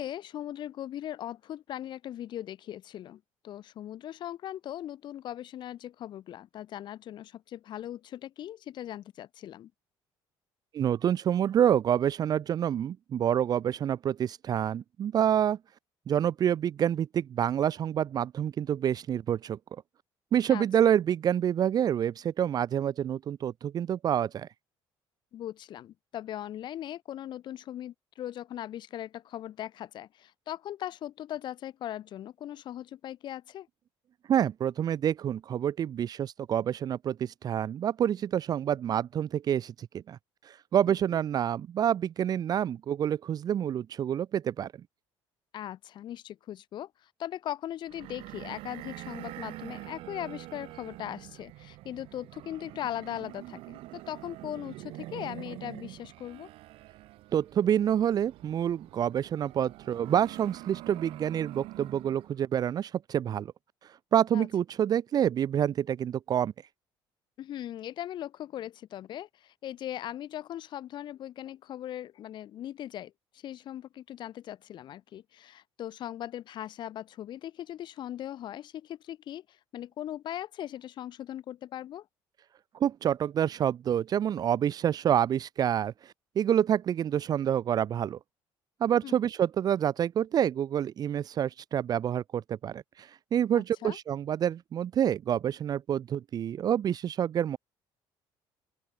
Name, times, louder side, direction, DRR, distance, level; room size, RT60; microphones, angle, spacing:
voice 1, 0.0-9.7 20.5-20.6 25.3-33.7 40.9-41.0 45.5-46.9 47.2-56.5 64.3-64.5 67.4-73.1 73.4-79.4 79.7-82.0 89.0-89.1 93.5-94.0, left 12 dB, 55° left, 2.2 m, -39 dB
voice 2, 10.7-15.6 16.1-19.6 20.3-24.5 34.3-44.7 57.3-63.5 63.8-66.5 82.8-88.2 88.8-97.6, right 9 dB, 45° right, 1.5 m, -27 dB
sound 1, 47.9-62.4, right 18 dB, 75° right, 2.0 m, -45 dB
open air
cardioid pair, 135°, 9 cm